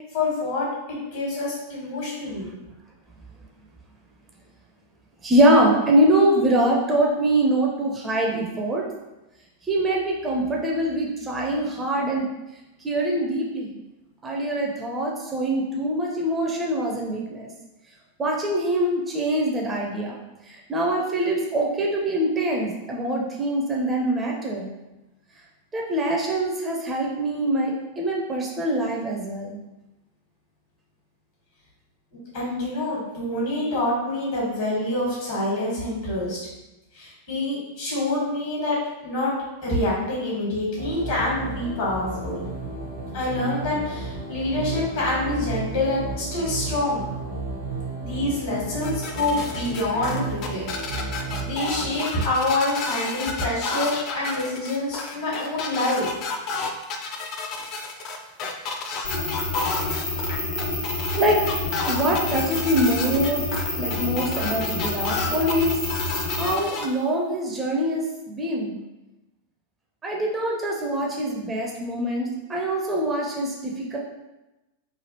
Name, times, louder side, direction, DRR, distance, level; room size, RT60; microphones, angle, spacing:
voice 1, 0.1-0.6 1.1-2.5 32.3-36.4 36.9-39.3 39.6-42.5 43.1-47.0 48.0-50.6 51.4-56.1, left 2 dB, 55° left, -5 dB, 1.4 m, -26 dB
voice 2, 5.2-8.9 9.6-12.3 12.8-13.7 14.2-17.5 18.2-20.2 20.5-24.7 25.7-29.6 61.1-61.4 61.9-63.5 63.7-65.8 66.3-68.8 70.0-74.0, right 1 dB, 15° right, -1 dB, 0.5 m, -24 dB
sound 1, 40.8-52.0, right 3 dB, 60° right, 0.6 m, -33 dB
sound 2, 48.8-66.9, left 4 dB, 40° left, 0.4 m, -31 dB
sound 3, 59.0-66.5, left 2 dB, 70° left, 1.1 m, -28 dB
3.2 x 2.4 x 2.9 m, 1.0 s
figure-of-eight pair, 90°, 0 cm